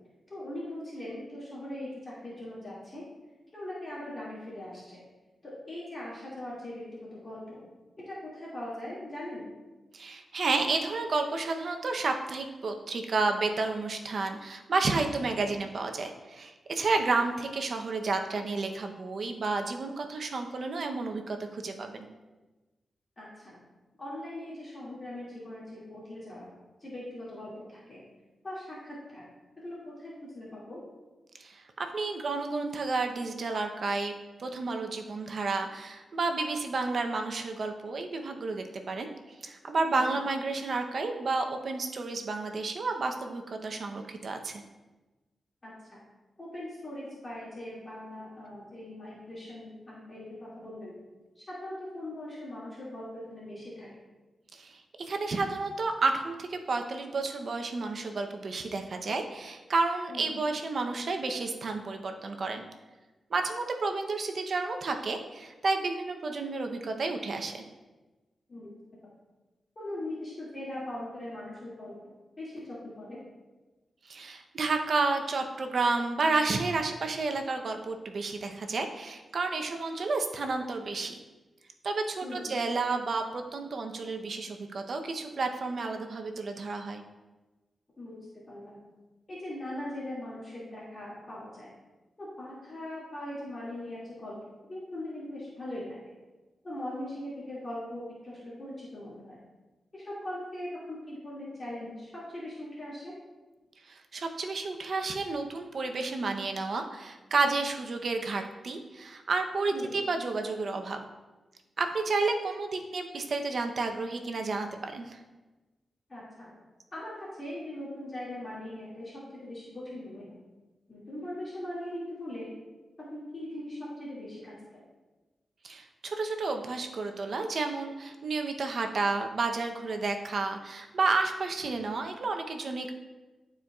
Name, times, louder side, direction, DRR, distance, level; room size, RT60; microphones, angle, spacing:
voice 1, 0.3-3.0 3.5-5.0 5.4-7.7 8.0-9.5 17.0-17.1 23.2-23.6 24.0-26.5 26.8-28.0 28.4-29.2 29.6-30.8 39.9-40.2 45.6-46.0 46.4-50.9 51.4-53.9 60.1-60.4 68.5-68.7 69.8-71.9 72.4-73.2 82.2-82.5 88.0-88.1 88.5-88.8 89.3-91.7 92.2-94.3 94.7-96.0 96.6-99.4 99.9-103.1 109.7-110.0 116.1-116.5 116.9-120.3 120.9-122.5 123.1-124.8, left 1 dB, 30° left, -7 dB, 2.1 m, -40 dB
voice 2, 9.9-22.1 31.4-39.1 39.4-44.6 54.5-62.6 63.3-67.6 74.0-81.2 81.8-87.0 103.9-111.0 111.8-115.2 125.6-132.9, right 3 dB, 60° right, 5 dB, 0.7 m, -31 dB
11.5 x 4.5 x 2.3 m, 1.2 s
wide cardioid pair, 100°, 0 cm